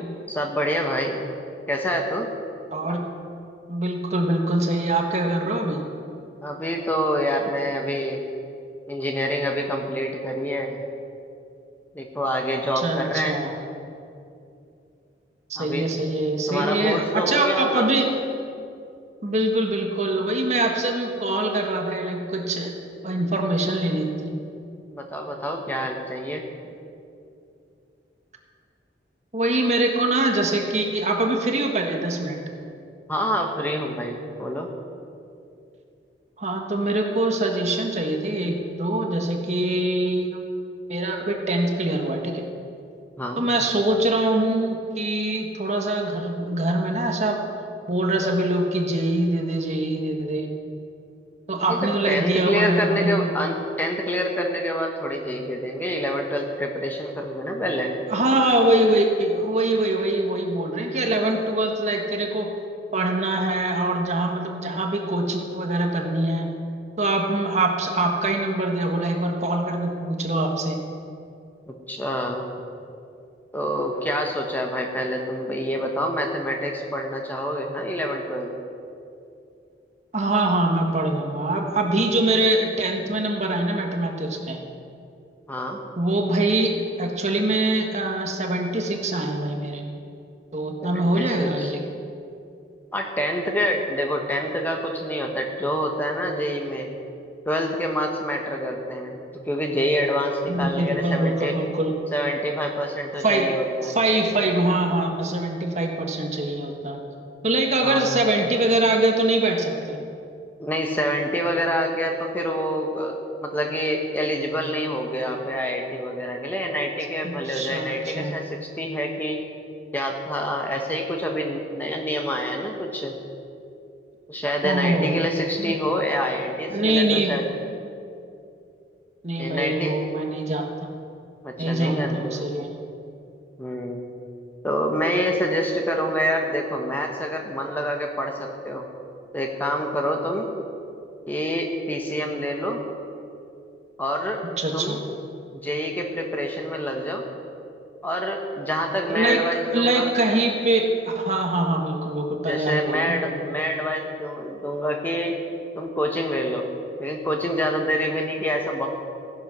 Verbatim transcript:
सब बढ़िया भाई। कैसा है तू? और बिल्कुल बिल्कुल सही। आप क्या कर रहे हो अभी? अभी तो यार मैं अभी इंजीनियरिंग अभी कंप्लीट करी है। देखो आगे अच्छा जॉब कर रहे अच्छा। हैं। सही अभी है सही है तुम्हारा सही है। कोर्स तो अच्छा, हो गया आप होगा। अभी बिल्कुल बिल्कुल वही मैं आपसे भी कॉल कर रहा था, like कुछ इंफॉर्मेशन लेनी थी। बताओ बताओ क्या हाल चाहिए। वही मेरे को ना, जैसे कि आप अभी फ्री हो पहले दस मिनट? हाँ हाँ फ्री हूँ भाई, बोलो। हाँ, तो मेरे को सजेशन चाहिए थे एक दो, जैसे कि मेरा अभी टेंथ क्लियर हुआ, ठीक है। तो हाँ मैं सोच रहा हूँ कि थोड़ा सा घर घर में ना ऐसा बोल रहे सभी लोग कि जेई दे दे जेई दे दे। तो नहीं तो आपने तो लाइक टेंथ दिया हुआ क्लियर है करने के तो। टेंथ क्लियर करने के बाद थोड़ी जेई दे देंगे, इलेवन ट्वेल्थ प्रिपरेशन करोगे ना पहले। हाँ, वही वही वही वही वही वही बोल रहे हैं कि इलेवन ट्वेल्थ लाइक तेरे को पढ़ना है, और जहाँ मतलब जहाँ भी कोचिंग वगैरह करनी है तो आप आप आपका ही नंबर दिया, बोला एक बार कॉल करके पूछ लो आपसे। अच्छा, तो क्या सोचा है भाई? पहले तुम ये बताओ, मैथमेटिक्स पढ़ना चाहोगे ना इलेवन ट्वेल्थ? हाँ हाँ, मैं पढ़ लूंगा। अब अभी जो मेरे टेंथ में नंबर आए ना मैथमेटिक्स में, हाँ वो भाई एक्चुअली में सेवेंटी सिक्स आए हैं भाई मेरे। तो उतना में हो सेवेंटी जाएगा सिक्स लाइक। और टेंथ के, देखो टेंथ का कुछ नहीं होता जो होता है ना जेई में, ट्वेल्थ के मार्क्स मैटर करते हैं। तो क्योंकि जेई एडवांस निकालने के लिए बिल्कुल सेवेंटी बिल्कुल बिल्कुल। सेवेंटी फाइव परसेंट तो फाइव चाहिए होता है। फाइव फाइव, हाँ हाँ, सेवेंटी फाइव परसेंट चाहिए होता है। तो लाइक अगर हाँ सेवेंटी वगैरह आ गया तो नहीं बैठ सकते? नहीं, सेवेंटी वगैरह आ गया तो फिर वो अ, मतलब कि एलिजिबल नहीं हो गया आप आईआईटी वगैरह के लिए। एनआईटी के भले हो जाए, अच्छा एनआईटी का अच्छा। शायद सिक्सटी है कि क्या था, ऐसे ही कुछ अभी नया नियम आया है ना कुछ। शायद ओहो। एनआईटी के लिए सिक्सटी हो या आईआईटी के नहीं लिए तो नहीं शायद। नहीं भाई, एनआईटी, वो मैं नहीं जानता। अच्छा नहीं नहीं जानता जानते हो। इसीलिए। हम्म तो मैं ये सजेस्ट करूंगा यार, देखो मैथ्स अगर मन लगा के पढ़ सकते हो तो एक काम करो तुम, ये पीसीएम ले लो और अच्छा तुम अच्छा। जेई के प्रिपरेशन में लग जाओ। और जहां तक मैं लाइक एडवाइस दूंगा, लाइक कहीं पे। हाँ हाँ हाँ, बिल्कुल बिल्कुल, पहले आप जैसे मैं बोलो। एड- मैं एडवाइस दूं, दूंगा कि तुम कोचिंग ले लो, लेकिन कोचिंग ज्यादा देरी भी नहीं कि ऐसा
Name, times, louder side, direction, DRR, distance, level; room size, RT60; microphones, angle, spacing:
voice 1, 0.3-1.2 1.7-2.3 6.4-8.2 8.9-10.8 11.9-13.4 15.6-15.8 16.5-17.9 24.9-26.4 33.1-34.7 43.2-43.4 51.7-57.9 71.7-72.5 73.5-78.5 85.5-85.8 90.8-91.7 92.9-96.9 97.5-99.2 99.4-101.5 102.1-104.0 107.8-108.2 110.6-113.1 113.4-119.4 119.9-123.1 124.3-127.4 129.4-129.9 131.4-132.5 133.6-134.1 134.6-138.8 139.3-140.5 141.3-142.8 144.0-144.4 144.7-145.0 145.6-147.2 148.0-150.1 152.4-155.3 155.7-156.7 157.0-158.9, equal, 10° left, 2 dB, 1.1 m, -26 dB
voice 2, 2.7-3.0 3.7-5.8 12.7-13.5 15.5-18.1 19.2-22.7 23.0-24.3 29.3-32.4 36.4-40.4 40.9-42.4 43.4-47.4 47.9-50.5 51.5-53.2 58.1-62.5 62.9-66.5 67.0-70.8 80.1-84.6 86.0-89.8 90.5-91.8 100.5-101.9 103.2-103.5 103.8-107.0 107.4-110.0 117.2-118.3 124.6-125.2 125.6-125.8 126.7-127.4 129.2-130.7 131.6-132.7 144.6-145.0 149.1-149.4 149.7-153.2, right 1 dB, 40° right, 3 dB, 1.4 m, -23 dB
15.5 x 10.5 x 6.0 m, 2.6 s
head